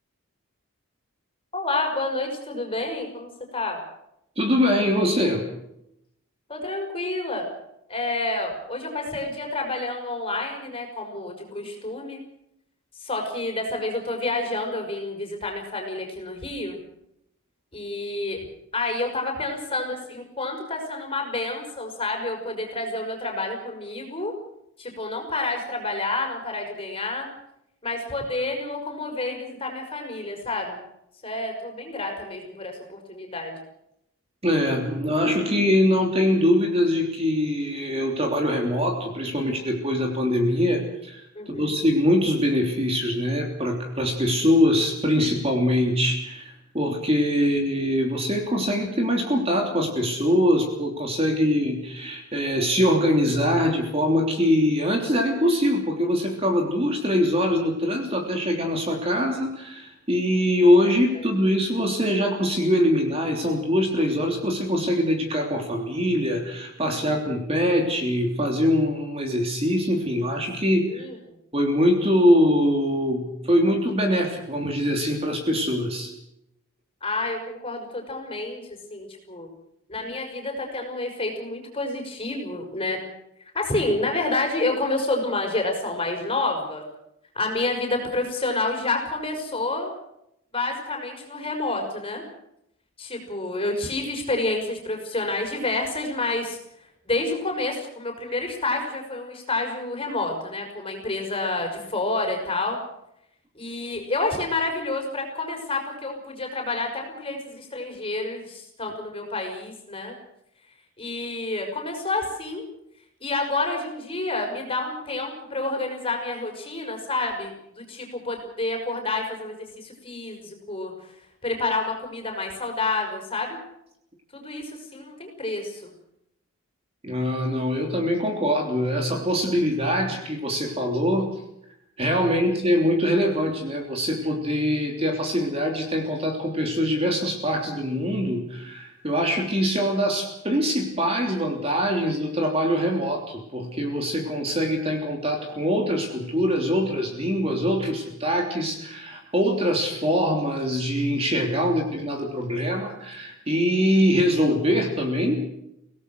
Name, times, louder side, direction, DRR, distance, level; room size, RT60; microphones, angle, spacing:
voice 1, 1.5-3.8 6.5-7.5 7.9-12.2 13.0-16.8 17.7-18.4 18.7-24.3 24.8-27.3 27.8-30.8 31.2-33.5 41.4-41.7 51.3-51.4 67.0-67.2 70.6-71.2 77.0-78.6 78.9-79.5 79.9-83.0 83.5-86.8 87.4-89.9 90.5-92.2 93.0-96.6 97.0-102.8 103.5-110.1 111.0-112.7 113.2-119.6 119.8-120.9 121.4-123.6 124.3-125.9 132.2-132.5, left 2 dB, 25° left, 3 dB, 5.8 m, -29 dB
voice 2, 4.4-5.4 34.4-71.1 71.5-76.1 127.0-131.3 132.0-155.4, equal, 25° right, 2 dB, 3.3 m, -23 dB
25.0 x 18.0 x 6.4 m, 0.79 s
head